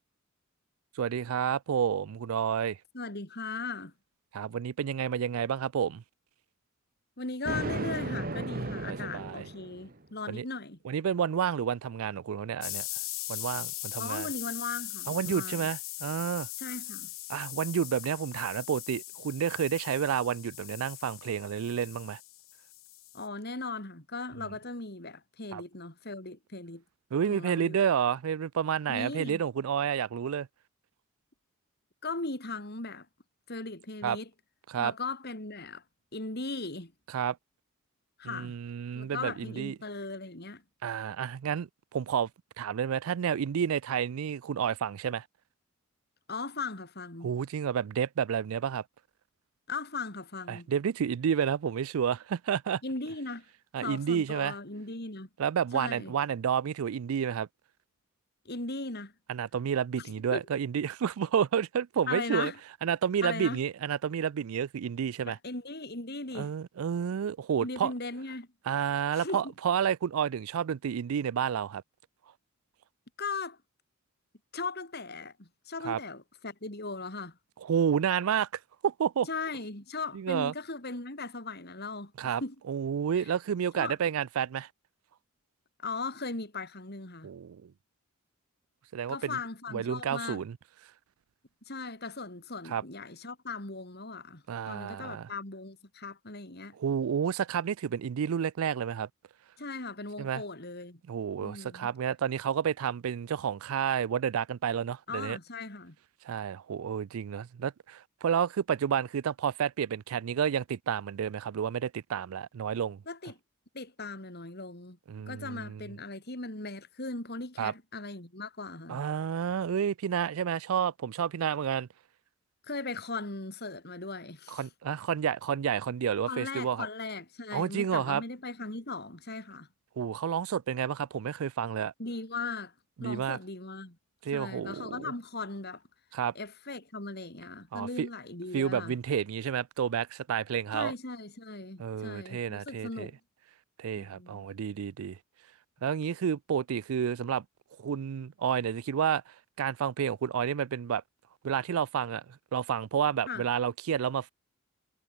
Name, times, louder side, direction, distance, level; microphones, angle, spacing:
voice 1, 1.0-2.8 4.3-6.0 8.8-9.5 10.3-10.5 10.8-12.8 13.3-14.3 15.1-16.5 17.3-22.2 25.5-25.6 27.1-30.5 34.0-34.2 34.7-34.9 37.1-37.4 38.2-39.7 40.8-42.3 42.6-45.2 47.2-48.8 50.5-52.8 53.7-54.5 55.4-57.5 59.3-62.5 62.8-65.4 66.3-67.9 68.7-71.8 75.8-76.0 77.6-78.5 78.8-79.3 80.1-80.5 82.2-82.4 82.7-84.7 87.2-87.7 88.9-89.4 89.7-90.6 92.7-92.8 94.5-95.3 96.8-99.1 100.2-100.4 101.1-105.4 106.2-113.0 115.1-115.8 117.6-117.7 118.9-121.9 124.5-126.9 127.5-128.2 130.0-131.9 133.0-133.4 134.2-135.1 136.1-136.3 137.7-138.1 138.5-140.9 141.8-143.1 143.8-145.2 145.8-147.4 147.8-149.2 149.6-151.0 151.4-154.3, right 8 dB, 80° right, 0.4 m, -30 dB
voice 2, 2.9-3.9 7.2-10.8 14.0-15.7 16.6-17.1 23.1-26.8 27.3-27.8 28.9-29.4 32.0-33.1 33.5-34.3 34.8-35.8 36.1-36.9 38.2-38.6 38.9-40.6 46.3-47.3 49.7-50.7 52.8-53.4 53.8-55.3 55.7-56.1 58.4-59.1 60.0-60.4 62.1-62.6 63.2-63.6 65.2-66.5 67.6-68.5 69.1-69.5 73.2-73.6 74.5-77.4 79.3-82.6 83.2-83.3 83.7-84.0 85.8-87.3 89.1-90.4 91.7-96.7 99.6-101.0 101.4-101.9 105.1-106.0 113.1-113.3 113.7-115.0 115.3-119.0 122.7-124.7 126.3-129.7 132.0-132.7 133.0-134.0 134.3-135.8 136.3-139.0 140.7-143.2 143.9-144.4 153.3-153.4, left 3 dB, 50° left, 4.6 m, -38 dB
Thunder, 7.4-10.0, right 2 dB, 45° right, 1.7 m, -35 dB
sound 1, 12.6-23.2, left 18 dB, 70° left, 1.2 m, -40 dB
head